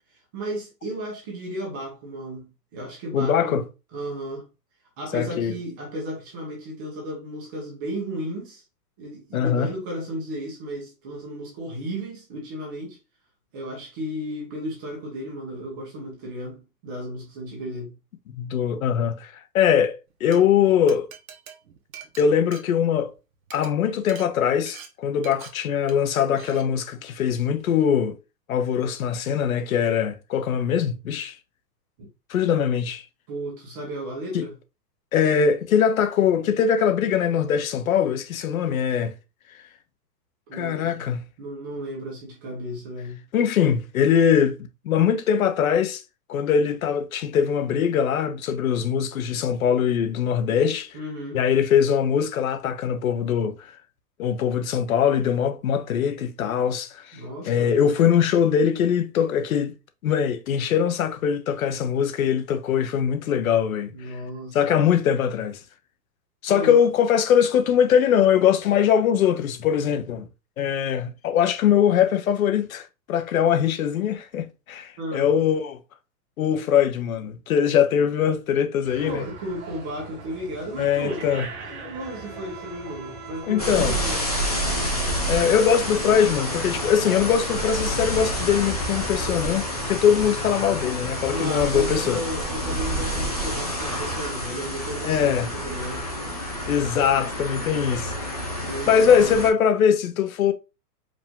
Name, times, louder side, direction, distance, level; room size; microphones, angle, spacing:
voice 1, 0.3-3.6 3.9-4.5 5.0-8.6 9.0-13.0 13.5-17.9 32.0-32.1 33.3-34.5 40.5-43.2 50.9-51.4 57.1-57.8 63.9-64.8 66.5-66.8 75.0-75.3 79.0-81.3 81.7-84.3 91.3-96.0 98.7-99.4, equal, 15° right, 0.6 m, -34 dB
voice 2, 3.1-3.6 5.1-5.6 9.3-9.7 18.3-21.1 22.2-23.1 23.5-28.2 28.5-31.4 32.3-33.0 34.3-34.5 35.1-39.1 40.5-41.2 43.3-44.6 44.8-46.0 46.3-51.0 51.3-53.7 54.2-57.2 57.5-59.7 60.0-64.2 64.5-65.6 66.4-70.3 70.6-75.8 76.4-79.2 80.8-81.5 83.5-84.0 85.3-92.2 95.0-95.5 96.7-98.1 98.9-100.5, left 8 dB, 55° left, 0.8 m, -22 dB
Glass, 20.1-20.4 20.9-23.2 23.4-23.7 24.1-24.3 24.7-24.9 25.2-25.5 25.9-26.1 26.4-26.6, right 7 dB, 55° right, 1.1 m, -43 dB
sound 1, 78.8-94.2, right 2 dB, 30° right, 2.1 m, -40 dB
sound 2, 83.6-99.5, equal, 25° left, 0.4 m, -29 dB
4.9 x 2.5 x 3.6 m
hypercardioid pair, 170°, 49 cm